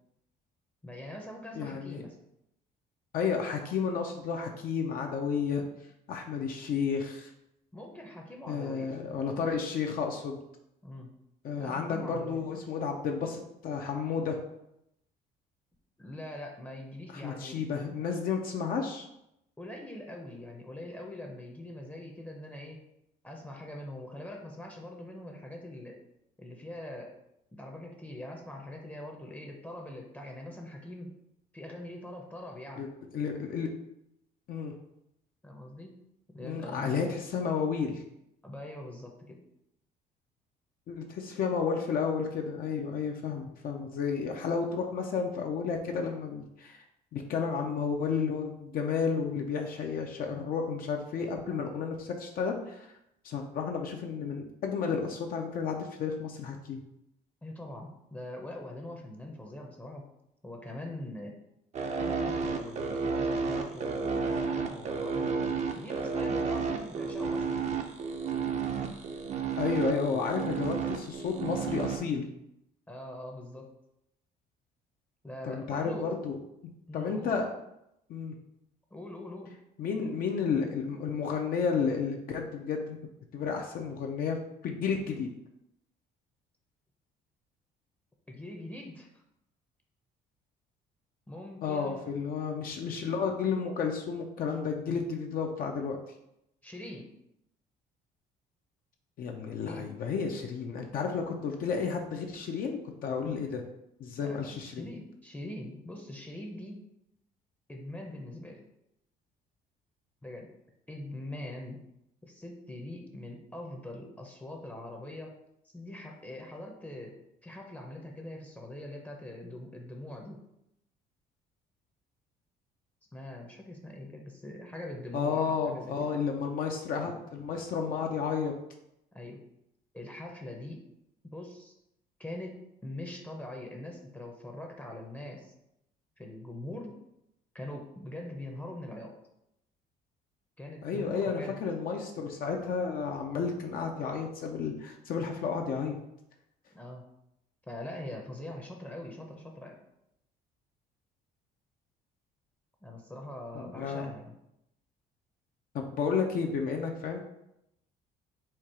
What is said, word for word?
يعني مثلا ممكن اسمع حكيم يعني مثلا. ايوه حكيم، انا اقصد له حكيم، عدوية، احمد الشيخ. ممكن حكيم وعدوية. آه ولا طارق الشيخ اقصد. امم. آه عندك حكيم برضو وعدوية. اسمه ايه ده، عبد الباسط حمودة، لا لا ما يجيليش احمد يعني. شيبة، الناس دي ما تسمعهاش. قليل قوي يعني، قليل قوي لما يجي لي مزاجي كده ان انا ايه اسمع حاجه منهم. وخلي بالك ما اسمعش برضو منهم الحاجات اللي, اللي فيها دربكه كتير. يعني اسمع الحاجات اللي هي برضو الايه الطرب اللي بتاع، يعني مثلا حكيم في اغاني ليه طرب طرب يعني. اللي اللي مم. فاهم قصدي؟ اللي هي مم. الاغاني اللي عليها هي تحسها مواويل، ابقى ايوه بالظبط كده. اللي تحس فيها موال في الأول كده. أيوه أيوه فاهمك فاهمك، زي حلاوة روح مثلا في أولها كده، لما بي- بيتكلم عن موال اللي هو الجمال، واللي بيعشق يعشق الروح ومش عارف إيه قبل ما الأغنية نفسها تشتغل. بصراحة أنا بشوف إن من أجمل الأصوات على فكرة اللي عدت في تاريخ مصر حكيم. ايوه طبعا ده، ولا وبعدين هو فنان فظيع بصراحه. هو كمان صوته والكتابه بتاعته والغنى عنهم والتراث ليه الستايل بتاعه اللي الناس بتعشقه اصلا. أيوه أيوه، هو عارف يا جماعة، تحس صوت مصري أصيل. اه اه بالظبط. لا طب لا أنت عارف برضو. برضو. طب مم، قول. أنت. مم. قول قول قول. مين مين ال- الم- المغنية اللي اللي بجد بجد أنت بتعتبرها أحسن مغنية في الجيل الجديد؟ الجيل الجديد اه، ممكن. في اللي هو مش مش اللي هو جيل ام كلثوم والكلام ده، الجيل الجديد اللي هو بتاع دلوقتي. شيرين. يا ابن اللعيبه، هي شيرين. انت عارف لو كنت قلت لي اي حد غير شيرين كنت هقول ايه ده، ازاي ما لا لا قالش شيرين. شيرين شيرين، بص شيرين دي ادمان بالنسبه لي بجد، ادمان. الست دي من افضل الاصوات العربيه. الست دي ح- إيه، حضرت في حفله عملتها كده هي في السعوديه اللي هي بتاعت الدم- الدموع دي. اسمها مش فاكر اسمها ايه كده، بس حاجه بالدموع او حاجه اه زي كده. اه، لما المايسترو قعد، المايسترو لما قعد يعيط. ايوه الحفله دي بص كانت مش طبيعيه. الناس انت لو اتفرجت على الناس في الجمهور كانوا بجد بينهاروا من العياط. كانت ايوه دموع ايوه، انا بجد. فاكر المايسترو ساعتها عمال كان قاعد يعيط، ساب ال... ساب الحفله وقعد يعيط. اه فلا هي فظيعه، هي شاطره قوي، شاطره شاطره يعني. انا الصراحه طب بعشقها يعني. طب بقول لك ايه، بما انك فاهم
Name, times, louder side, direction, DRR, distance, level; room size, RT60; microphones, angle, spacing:
voice 1, 0.8-2.2 7.7-9.0 10.8-11.1 11.6-12.4 16.0-17.6 19.6-22.8 23.2-26.0 26.4-27.1 27.5-31.1 31.5-32.9 35.4-36.0 36.3-37.0 38.4-39.4 57.4-60.1 60.4-61.4 61.9-67.6 72.9-73.7 75.2-76.1 76.9-77.3 78.9-79.5 88.3-89.2 91.3-92.1 94.9-95.1 96.6-97.1 99.6-99.9 104.2-106.8 107.7-108.6 110.2-110.5 110.9-111.8 112.2-115.3 115.7-120.4 123.1-126.1 129.1-129.4 129.9-130.8 131.2-131.7 132.2-135.5 136.2-137.0 137.5-139.2 140.6-141.6 146.7-147.0 147.7-149.8 152.8-154.3, left 1 dB, 10° left, 1 dB, 0.6 m, -43 dB
voice 2, 1.6-2.0 3.1-5.6 6.1-7.3 8.5-10.4 11.4-14.4 17.1-19.1 32.8-32.9 33.1-33.7 34.5-34.7 36.4-38.0 40.9-46.8 47.1-52.9 53.2-56.8 69.6-72.2 75.4-76.4 76.9-77.5 78.1-78.3 79.8-83.0 83.3-84.4 84.6-85.3 91.6-96.0 99.2-103.6 104.0-104.9 125.1-128.5 140.8-146.0 153.5-154.1 155.7-157.2, left 6 dB, 60° left, 2 dB, 0.6 m, -32 dB
sound 1, 61.7-72.0, right 5 dB, 40° right, 0.6 m, -32 dB
4.4 x 2.4 x 4.7 m, 0.81 s
cardioid pair, 110°, 17 cm